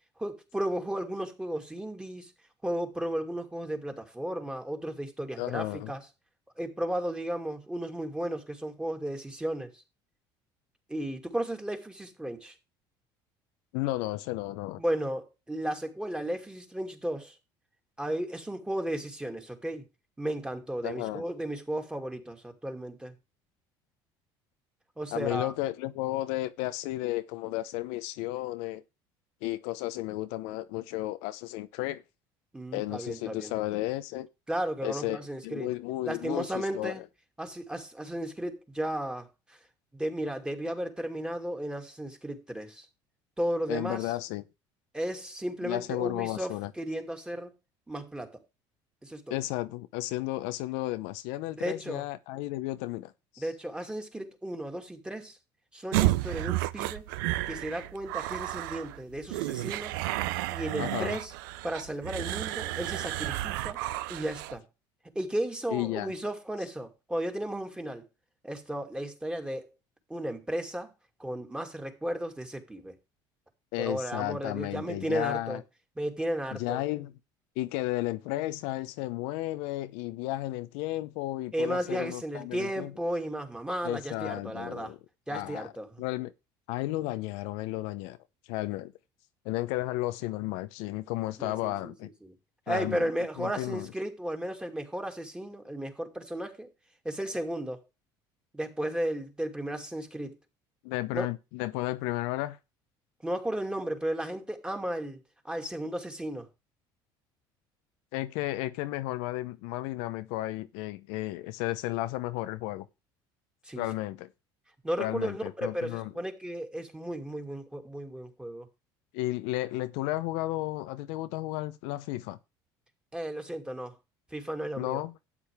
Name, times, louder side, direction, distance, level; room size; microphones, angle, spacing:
voice 1, 0.2-2.3 2.6-6.0 6.6-9.7 10.9-12.5 14.8-17.4 18.0-19.8 20.2-23.1 25.0-25.5 32.5-33.5 34.5-35.7 36.1-37.0 37.4-39.3 39.9-42.9 43.4-44.1 44.9-47.5 47.9-48.3 49.0-49.4 51.6-52.0 53.4-55.4 55.7-57.0 57.5-59.9 60.5-61.3 61.6-63.8 64.1-64.6 65.1-68.0 68.4-69.7 70.1-70.9 71.2-73.0 73.8-75.6 76.0-76.8 81.5-84.9 85.3-86.0 91.4-91.9 92.2-92.3 92.7-96.7 97.0-97.8 98.5-100.3 101.1-101.3 103.2-106.5 113.6-113.8 114.8-118.7 123.1-123.9 124.3-125.0, right 1 dB, 10° right, 2.5 m, -34 dB
voice 2, 5.4-5.9 13.7-14.8 20.8-21.2 25.1-28.8 29.4-32.0 32.7-34.3 34.8-37.0 43.7-44.4 45.6-46.7 49.3-53.5 60.8-61.2 65.7-66.1 73.7-75.6 76.5-77.1 77.6-82.9 83.8-85.0 85.3-85.7 86.0-86.3 86.7-88.2 88.5-88.9 89.4-92.1 92.7-93.1 93.4-93.9 100.8-102.6 108.1-112.9 113.8-114.3 115.0-116.1 119.1-122.4 124.8-125.2, left 17 dB, 80° left, 0.7 m, -33 dB
sound 1, 55.9-64.6, right 17 dB, 90° right, 0.5 m, -32 dB
12.0 x 8.6 x 3.5 m
supercardioid pair, 90°, 11 cm